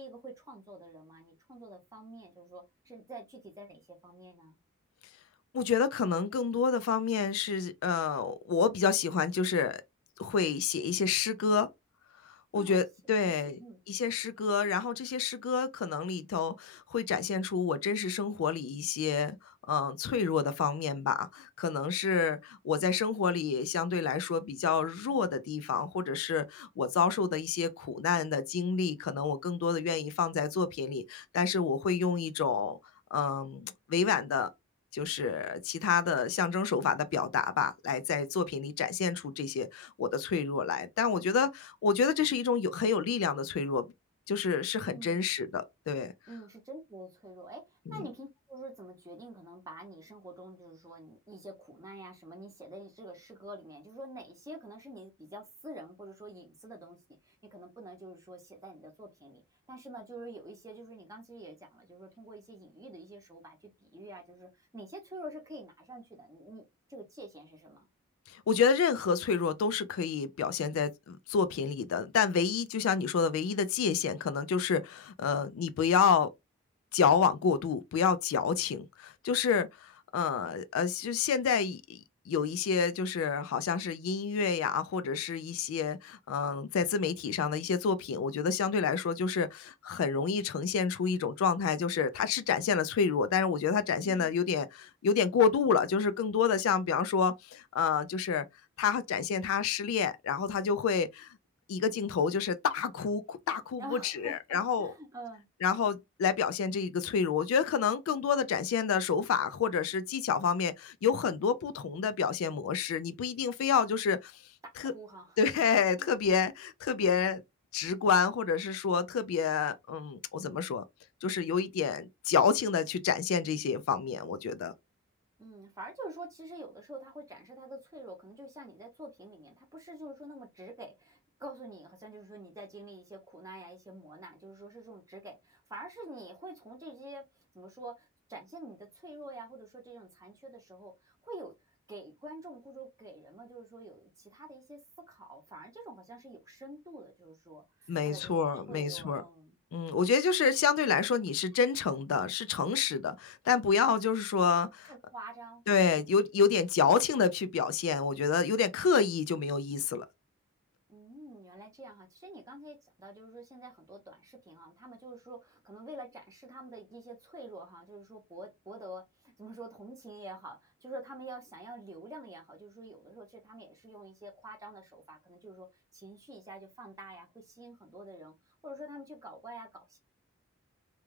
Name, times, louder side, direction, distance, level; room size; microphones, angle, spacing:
voice 1, 0.0-4.6 12.5-12.8 13.2-13.8 44.8-45.3 46.3-57.0 57.2-59.4 59.7-67.9 94.0-94.3 103.7-105.5 114.8-116.1 125.4-137.2 137.5-141.5 141.9-144.8 145.1-149.6 154.8-156.2 160.9-175.7 175.9-180.0, right 1 dB, 15° right, 0.7 m, -47 dB
voice 2, 5.5-9.8 10.2-11.7 12.5-13.6 13.9-19.4 19.7-32.8 33.1-34.5 34.9-43.9 44.3-46.1 47.9-48.0 68.3-76.3 76.9-82.0 82.3-98.5 98.8-101.3 101.7-104.9 105.6-114.3 114.8-114.9 115.4-117.4 117.7-120.8 121.2-124.7 147.9-149.2 149.7-154.9 155.7-160.1, left 6 dB, 85° left, 0.3 m, -29 dB
2.3 x 2.2 x 3.0 m
head